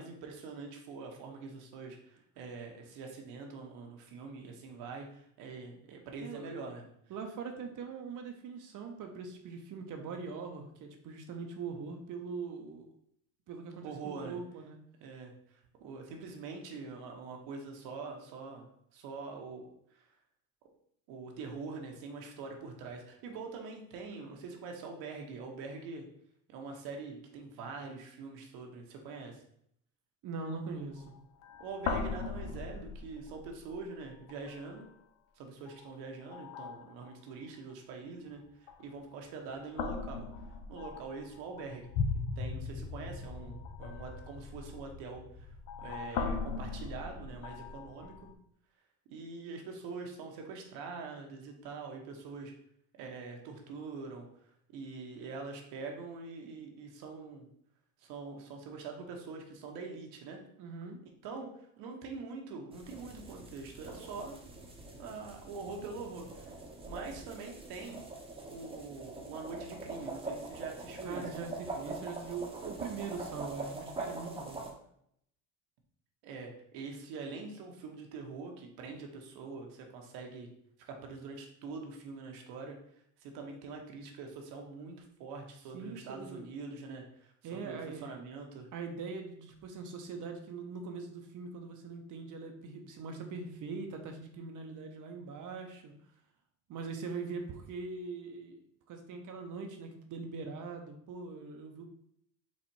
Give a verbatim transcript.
impressionante for a forma que as pessoas é, se acidentam no, no filme e assim vai, é, é, pra eles é melhor, né? Lá fora tem até uma definição pra, pra esse tipo de filme, que é body horror, que é tipo justamente o horror pelo, pelo que acontece horror, com o corpo, né? né? É, o, simplesmente uma, uma coisa só, só, só o, o terror, né? Sem uma história por trás. Igual também tem, não sei se você conhece Albergue. Albergue é uma série que tem vários filmes sobre, você conhece? Não, não conheço. O albergue nada mais é do que são pessoas, né, viajando, são pessoas que estão viajando, então normalmente turistas de outros países, né, e vão ficar hospedadas em um local. No local esse é um albergue. Tem, não sei se você conhece, é um, é um como se fosse um hotel é, compartilhado, né, mais econômico, e as pessoas são sequestradas e tal, e pessoas é, torturam, e elas pegam e, e, e são... São, são sequestrados por pessoas que são da elite, né? Uhum. Então, não tem muito, não tem muito contexto, é só ah, o horror pelo horror. Mas também tem o Uma Noite de Crime, não sei se você já assistiu. Ah, já assisti, esse já viu o primeiro só, mas cara, muito bom. É, esse, além de ser um filme de terror que prende a pessoa, você consegue ficar preso durante todo o filme na história, você também tem uma crítica social muito forte sobre sim, os Estados sim. Unidos, né? Sobre é, o funcionamento. A ideia de, tipo assim, uma sociedade que no, no começo do filme, quando você não entende, ela é, se mostra perfeita, a taxa de criminalidade lá embaixo, mas aí você vai ver porque, porque você tem aquela noite, né, que tudo é liberado, pô, eu vi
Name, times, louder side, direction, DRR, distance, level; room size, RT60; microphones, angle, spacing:
voice 1, 0.0-6.9 13.8-14.4 15.0-20.0 21.1-26.0 26.5-29.4 31.6-34.8 35.4-40.3 40.7-45.5 45.8-48.3 49.1-52.5 53.0-54.3 54.7-57.5 58.0-60.4 61.2-64.4 65.0-66.6 66.9-68.0 68.5-71.3 76.2-80.5 80.8-82.8 83.2-88.7, right 4 dB, 75° right, 2 dB, 1.1 m, -44 dB
voice 2, 6.2-6.5 7.1-12.9 13.5-14.8 30.2-31.0 60.6-61.0 71.0-74.6 85.7-86.5 87.4-88.1 88.7-95.9 96.7-98.6 98.9-101.9, right 4 dB, 55° right, 4 dB, 0.7 m, -42 dB
sound 1, 30.5-30.7 31.0-31.2 31.4-33.8 34.3-34.8 35.7-35.9 36.3-37.1 38.7-39.1 39.7-48.3, left 4 dB, 75° left, 0.7 m, -39 dB
sound 2, 62.7-74.7, right 2 dB, 15° right, 0.8 m, -43 dB
4.2 x 2.5 x 4.5 m, 0.71 s
supercardioid pair, 100°, 38 cm